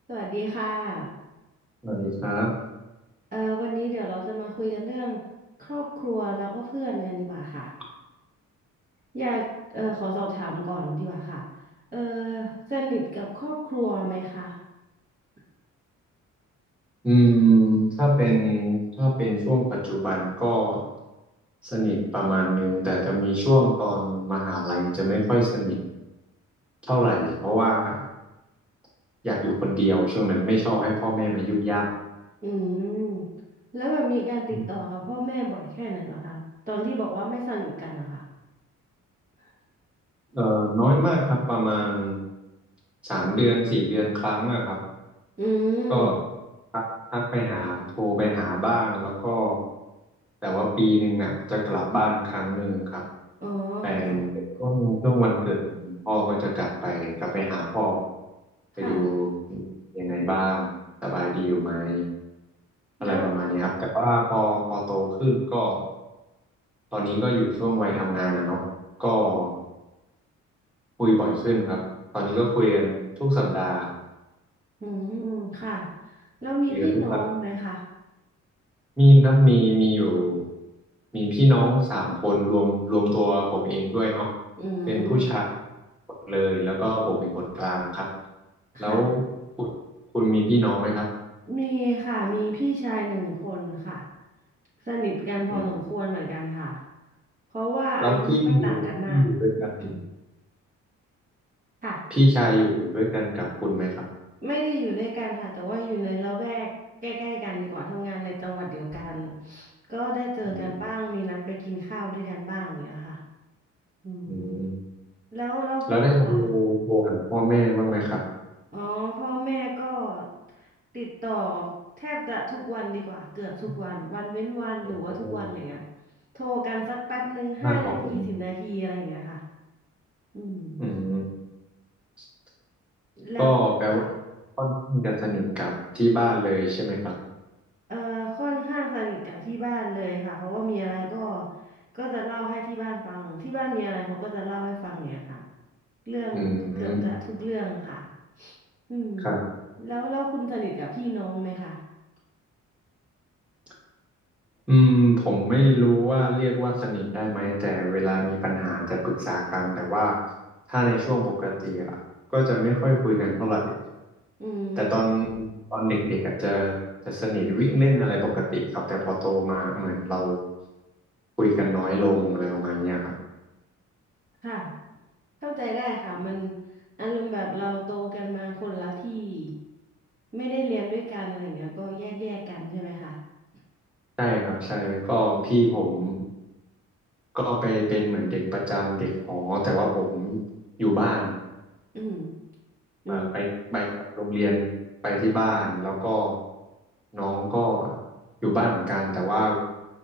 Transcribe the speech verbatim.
สวัสดีค่ะสวัสดีครับเอ่อวันนี้เดี๋ยวเราจะมาคุยกันเรื่องครอบครัวแล้วก็เพื่อนกันดีกว่าค่ะอยากเอ่อขอสอบถามก่อนดีกว่าค่ะเอ่อสนิทกับครอบครัวไหมคะอืมถ้าเป็นถ้าเป็นช่วงปัจจุบันก็สนิทประมาณหนึ่งแต่จะมีช่วงตอนมหาลัยจะไม่ค่อยสนิทเท่าไหร่เพราะว่าอยากอยู่คนเดียวช่วงนั้นไม่ชอบให้พ่อแม่มายุ่งยากอืมแล้วแบบมีการติดต่อกับพ่อแม่บ่อยแค่ไหนเหรอคะตอนที่บอกว่าไม่สนิทกันนะคะเอ่อน้อยมากครับประมาณสามเดือนสี่เดือนครั้งอะครับอืก็มทักทักไปหาโทรไปหาบ้างแล้วก็แต่ว่าปีหนึ่งน่ะจะกลับบ้านครั้งหนึ่งครับ อ๋อแต่ค่ะช่วงช่วงวันเกิดพ่อก็จะกลับไปกลับไปหาพ่อไปดูค่ะยังไงบ้างสบายดีอยู่ไหมอะไรแล้วประมาณนี้ครับแต่ว่าพอพอโตขึ้นก็ตอนนี้ก็อยู่ช่วงวัยทำงานนะเนาะก็คุยบ่อยขึ้นครับตอนนี้ก็คุยกันทุกสัปดาห์อืมอืมค่ะแล้วมีคุยกันพี่น้อทุกสัปงไหมคะมีครับมีมีอยู่มีพี่น้องสามคนรวมรวมตัวผมเองด้วยเนาะอืเป็นผู้ชายมหมดเลยแล้วก็ผมเป็นคนกลางครับแล้วค่ะ คุณคุณมีพี่น้องไหมครับมีค่ะมีพี่ชายหนึ่งคนค่ะสนิทกันพอสมอืมควรเหมือนกันค่ะเพราะว่าอายุแล้วพี่ไม่ต่างกันมากพี่อยู่ด้วยกันค่ะพี่ชายอยู่ด้วยกันกับคุณไหมครับไม่ได้อยู่ด้วยกันค่ะแต่ว่าอยู่ในละแวกใกล้ๆกันดีกว่าทำงานในจังหวัดเดียวกันก็ได้เจออืกันบ้างมมีนัดไปกินข้าวด้วยกันบ้างอย่างเงี้ยค่ะอืมอืมแล้วแล้วแล้วได้โทรคุณล่ะโทรหาพ่อแม่บ้างไหมครับอ๋อพ่อแม่ก็ติดต่อแทบจะทุกวันดีกว่าเกือบทุกวันวันเว้นวันหรือว่าทุกวันอย่างเงี้ย โทรกันสักแป๊บหนึ่งห้านาทีมากกว่าผมสิบนาทีอะไรอย่างเงี้ยค่ะอืมอืมก็แล้วค่ะแปลว่าค่อนข้างจะสนิทกับที่บ้านเลยใช่ไหมครับเอ่อค่อนข้างสนิทกับที่บ้านเลยค่ะเพราะว่ามีอะไรก็ก็จะเล่าให้ที่บ้านฟังที่บ้านมีอะไรเขาก็จะเล่าให้ฟังเนี่ยค่ะเรื่องอืเกือบจะมทุกเรื่องค่ะอืมครับแล้วแล้วคุณสนิทกับพี่น้องไหมคะอืมผมไม่รู้ว่าเรียกว่าสนิทได้ไหมแต่เวลามีปัญหาจะปรึกษากันแต่ว่าถ้าในช่วงปกติอ่ะก็จะไม่ค่อยคุยกันเท่าไหร่ อืแต่ตอนมตอนเด็กๆอาจจะจะสนิทวิ่งเล่นอะไรปกติครับแต่พอโตมาเหมือนเราคุยกันน้อยลงอะไรประมาณเนี้ยครับค่ะเข้าใจได้ค่ะมันอารมณ์แบบเราโตกันมาคนละที่ไม่ได้เรียนด้วยกันอะไรอย่างเงี้ยก็แยกแยกกันใช่ไหมคะใช่ครับใช่ก็พี่ผมก็ไปเป็นเหมือนเด็กประจำเด็กหอแต่ว่าผมอยู่บ้านอืมอืม แบบไปไปกับโรงเรียนไปที่บ้านแล้วก็น้องก็อยู่บ้านเหมือนกันแต่ว่า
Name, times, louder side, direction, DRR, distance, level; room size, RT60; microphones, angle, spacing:
voice 1, 0.1-1.1 3.3-5.2 5.6-7.7 9.1-9.5 9.7-11.4 11.9-14.6 32.4-33.3 33.7-36.4 36.7-38.2 39.4-39.5 45.4-46.1 53.4-54.2 58.8-59.0 63.0-63.3 74.8-77.8 84.6-85.4 88.7-89.0 91.5-94.0 94.8-96.8 97.5-99.2 99.8-100.0 101.8-102.0 104.4-106.7 107.0-113.2 114.0-114.6 115.3-116.4 118.7-120.3 120.9-125.8 126.3-129.4 130.3-130.8 133.2-133.6 133.9-134.1 137.9-141.4 141.9-145.4 146.1-146.5 146.8-148.1 148.4-148.6 148.9-149.3 149.8-151.8 164.4-164.9 174.4-174.7 175.4-176.5 177.0-179.5 180.3-183.2 185.3-185.7 191.9-192.3 193.0-193.4, right 1 dB, 25° right, -6 dB, 1.1 m, -30 dB
voice 2, 1.8-2.5 17.0-20.8 21.6-25.8 26.8-28.0 29.2-31.9 34.5-34.6 40.3-42.2 43.0-44.8 45.9-46.1 46.7-46.8 47.1-49.6 50.4-53.0 53.8-54.3 54.6-58.0 58.8-59.6 59.9-60.7 61.0-62.0 63.0-65.8 66.9-68.6 69.0-69.5 71.0-71.8 72.1-73.9 76.7-77.2 79.0-80.4 81.1-84.3 84.9-85.4 86.3-88.1 88.8-89.2 89.6-89.7 90.1-91.0 95.5-95.6 98.0-99.8 102.1-103.9 110.4-110.7 114.3-114.7 115.9-118.2 124.8-124.9 125.2-125.4 127.6-128.3 130.8-131.3 132.2-132.3 133.4-134.0 134.6-137.1 146.3-147.2 149.2-149.4 154.7-160.2 160.7-161.9 162.3-163.7 164.8-166.8 167.0-170.4 171.4-173.1 184.2-186.2 187.3-190.4 190.8-191.3 193.1-193.9 194.2-194.7 195.0-196.3 197.1-197.9 198.4-199.5, equal, 5° right, -5 dB, 1.3 m, -23 dB
5.2 x 2.7 x 2.8 m, 0.99 s
cardioid pair, 90°, 30 cm